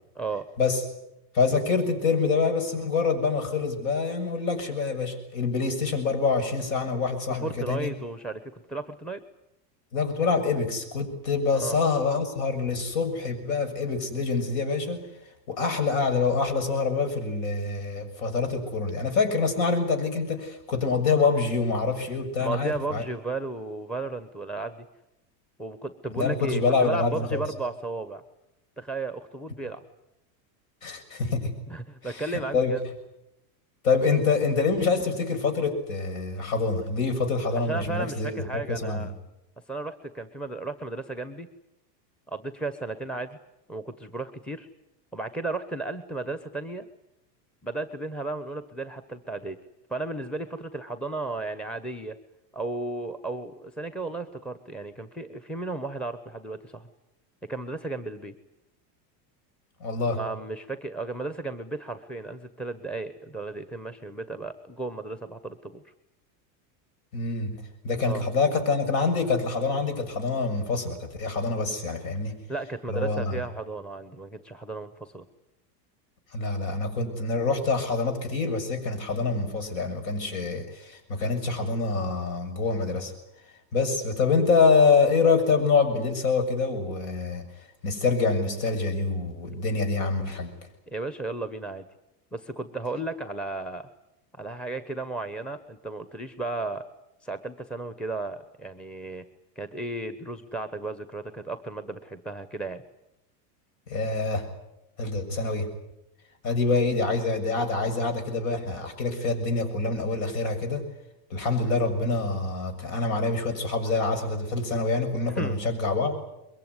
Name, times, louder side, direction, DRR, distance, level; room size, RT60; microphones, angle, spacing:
voice 1, 0.1-0.4 7.3-9.2 11.5-11.8 22.4-24.8 25.6-28.2 28.8-29.8 31.7-32.8 37.5-39.1 39.7-41.5 42.3-43.4 43.7-44.7 45.1-46.9 47.6-49.6 49.9-52.2 52.5-56.9 57.5-58.3 60.1-65.8 68.0-68.2 72.5-75.2 90.9-91.9 92.3-93.9 94.3-96.8 97.2-99.2 99.6-102.8 115.3-115.6, right 3 dB, ahead, 10 dB, 1.0 m, -34 dB
voice 2, 1.3-7.9 9.9-15.0 15.5-23.0 26.2-27.4 30.8-31.6 32.0-32.8 33.8-39.1 59.8-60.2 67.1-72.4 72.9-73.4 76.3-83.1 83.7-87.4 87.8-90.5 103.9-104.5 105.0-105.7 106.4-110.9 111.3-116.1, left 4 dB, 60° left, 7 dB, 7.2 m, -26 dB
23.5 x 22.5 x 9.7 m, 0.87 s
supercardioid pair, 150°, 49 cm